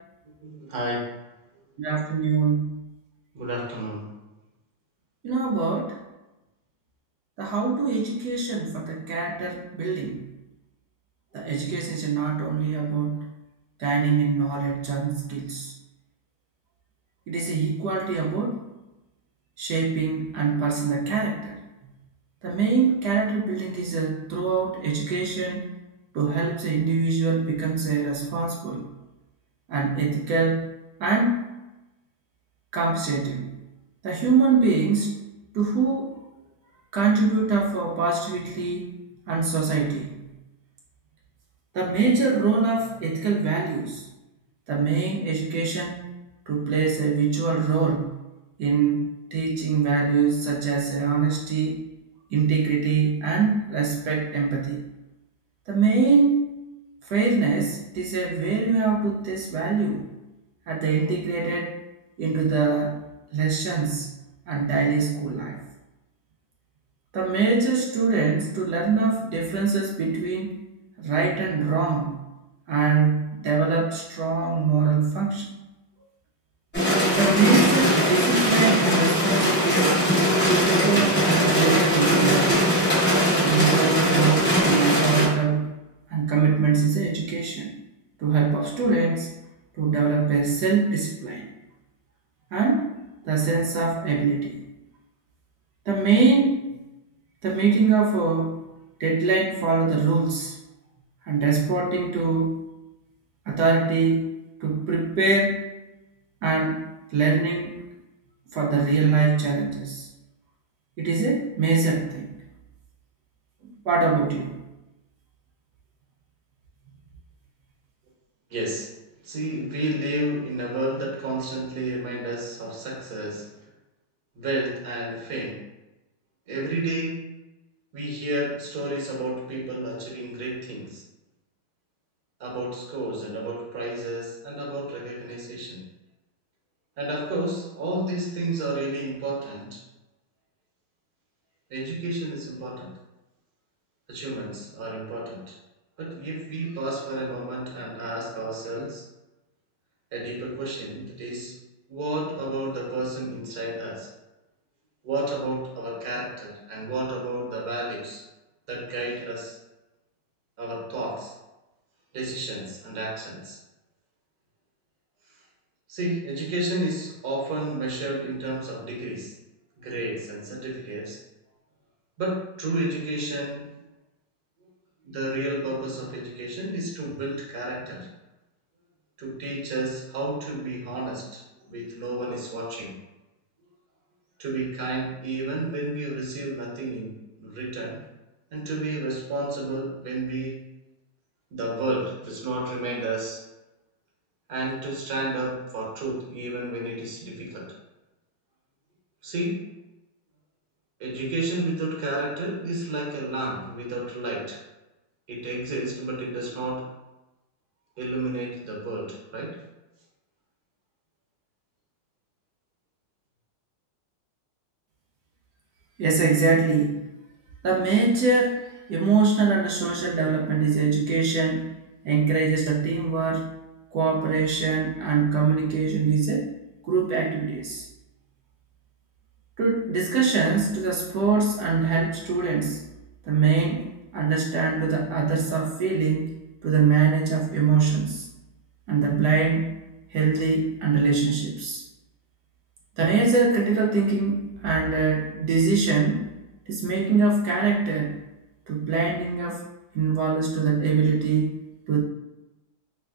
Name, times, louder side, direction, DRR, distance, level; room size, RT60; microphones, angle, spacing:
voice 1, 0.4-1.1 3.3-4.1 118.5-118.9 119.2-123.5 124.3-125.6 126.5-127.2 127.9-131.0 132.4-135.8 137.0-139.8 141.7-142.9 144.1-145.6 146.0-149.0 150.1-151.6 151.9-154.1 155.0-158.2 158.7-159.6 160.6-161.3 162.1-163.6 165.9-169.4 169.8-171.2 172.2-173.6 175.0-178.1 179.2-182.9 184.4-188.0 188.5-190.6 191.5-193.4 194.5-197.8 199.2-199.6 201.0-204.6 205.3-206.9 208.0-209.6, right 2 dB, 60° right, -3 dB, 1.3 m, -31 dB
voice 2, 1.8-2.8 5.2-6.0 7.4-10.2 11.3-13.3 13.8-15.7 17.3-18.6 19.6-21.6 22.4-25.7 26.1-28.9 29.7-30.7 31.0-31.5 32.7-33.5 34.0-35.1 35.5-36.1 36.9-38.9 39.3-40.3 41.7-44.1 44.7-46.1 46.5-48.1 48.6-51.8 52.3-54.8 55.7-56.4 57.1-60.1 60.7-61.8 62.2-63.0 63.3-64.1 64.5-65.6 67.1-70.6 71.0-72.2 72.7-75.5 77.2-80.0 80.5-82.6 83.4-85.7 86.1-87.7 88.2-89.3 89.8-91.4 92.5-92.9 93.2-94.6 95.9-96.6 97.4-98.6 99.0-100.6 101.2-102.6 103.5-104.3 104.6-105.6 106.4-106.8 107.1-107.8 108.5-110.1 111.0-112.4 113.9-114.6 216.0-217.0 217.6-221.7 222.0-223.5 223.9-226.5 226.8-227.9 229.6-232.8 233.2-233.8 234.1-236.3 236.6-238.3 238.9-239.7 240.1-241.8 243.0-246.2 246.7-248.2 248.7-249.6 249.9-251.5 251.9-252.0, right 5 dB, 75° right, -1 dB, 0.9 m, -23 dB
sound 1, 76.7-85.3, equal, 10° left, 0.5 m, -21 dB
3.3 x 3.2 x 2.3 m, 1.0 s
omnidirectional pair, 2.2 m